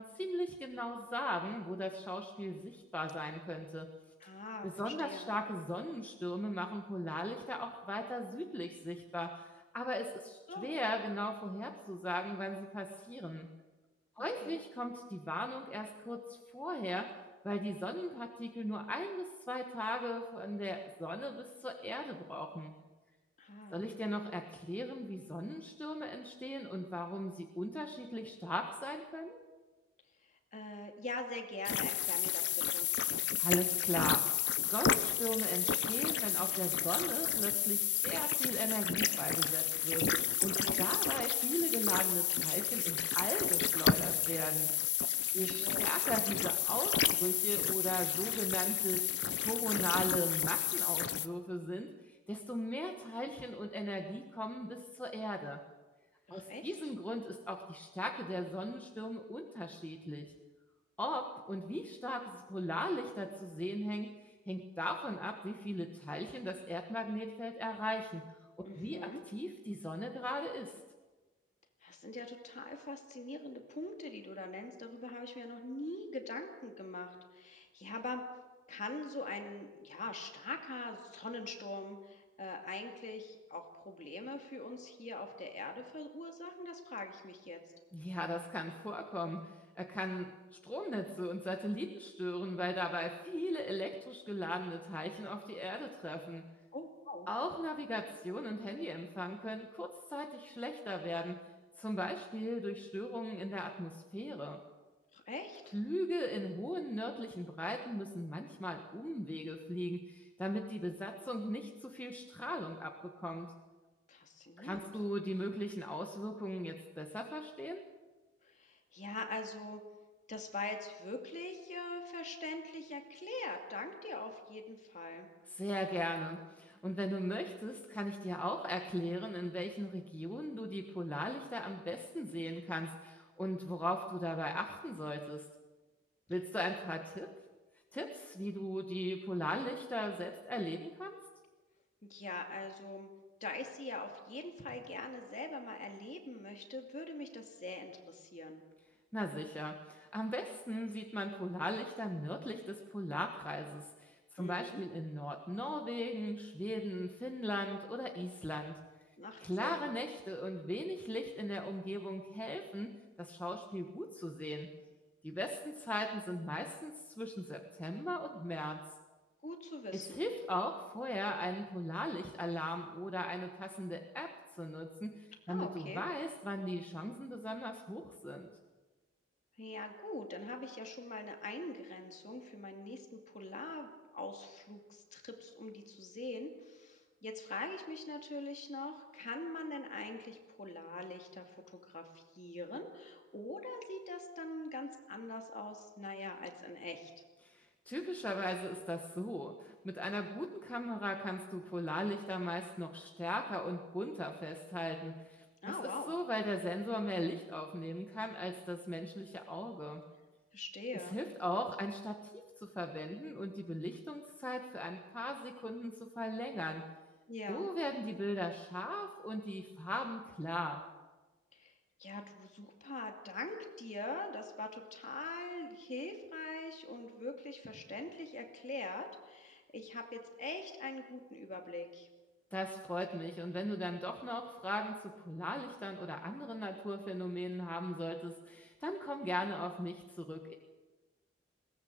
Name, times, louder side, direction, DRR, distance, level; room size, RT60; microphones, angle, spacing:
voice 1, 0.0-3.9 4.6-13.5 14.2-17.1 17.4-22.7 23.7-29.4 33.4-34.3 34.6-44.7 45.3-55.6 56.3-60.2 61.0-68.2 68.7-70.8 87.9-96.5 97.3-101.4 101.8-104.6 105.7-113.5 114.6-117.8 125.5-135.5 136.3-137.3 137.9-141.2 149.1-158.8 159.4-162.9 163.2-164.7 165.2-168.8 169.9-174.3 174.6-178.5 197.4-210.0 211.1-216.8 217.5-220.8 232.5-240.5, equal, 10° left, 2 dB, 1.5 m, -39 dB
voice 2, 4.2-5.3 10.5-10.7 14.4-14.6 23.4-23.8 30.5-32.9 40.5-40.9 45.4-45.9 56.3-56.9 68.6-69.2 71.8-78.2 78.7-87.6 96.7-97.3 105.1-105.8 114.1-114.9 118.4-119.8 120.3-125.3 142.1-143.1 143.4-148.6 154.4-154.8 159.2-159.9 169.4-170.2 175.5-176.0 179.6-197.1 205.6-206.1 210.5-211.2 217.3-217.7 221.5-221.7 222.0-232.1, left 2 dB, 40° left, 4 dB, 2.5 m, -43 dB
sound 1, 31.7-51.3, left 11 dB, 70° left, 0.8 m, -32 dB
21.0 x 18.0 x 8.0 m, 1.2 s
head